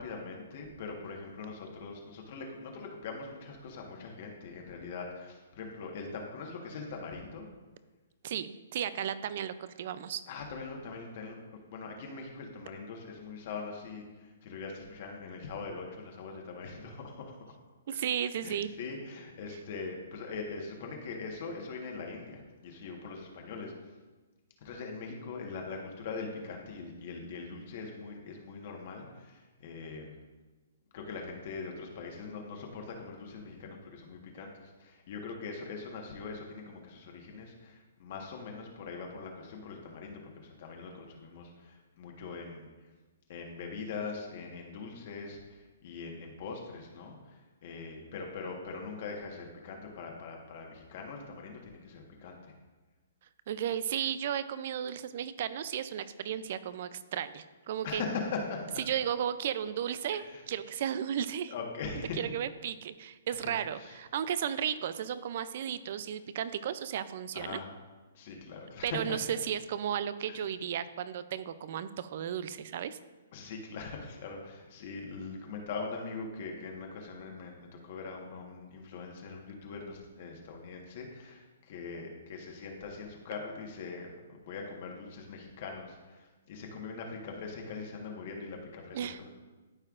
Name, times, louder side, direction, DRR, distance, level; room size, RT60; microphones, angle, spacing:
voice 1, 0.0-7.4 10.3-17.4 18.4-23.7 24.6-30.2 30.9-42.7 43.3-52.5 57.8-58.8 60.1-60.4 61.5-62.4 63.7-64.0 67.3-67.7 68.1-69.2 70.3-70.5 73.3-89.3, left 4 dB, 45° left, 1 dB, 1.2 m, -42 dB
voice 2, 8.2-10.2 17.9-18.7 53.5-58.0 58.9-61.5 62.2-67.6 68.8-73.0 88.9-89.2, right 9 dB, 45° right, 14 dB, 0.4 m, -34 dB
13.0 x 4.4 x 2.5 m, 1.2 s
hypercardioid pair, 160°, 0 cm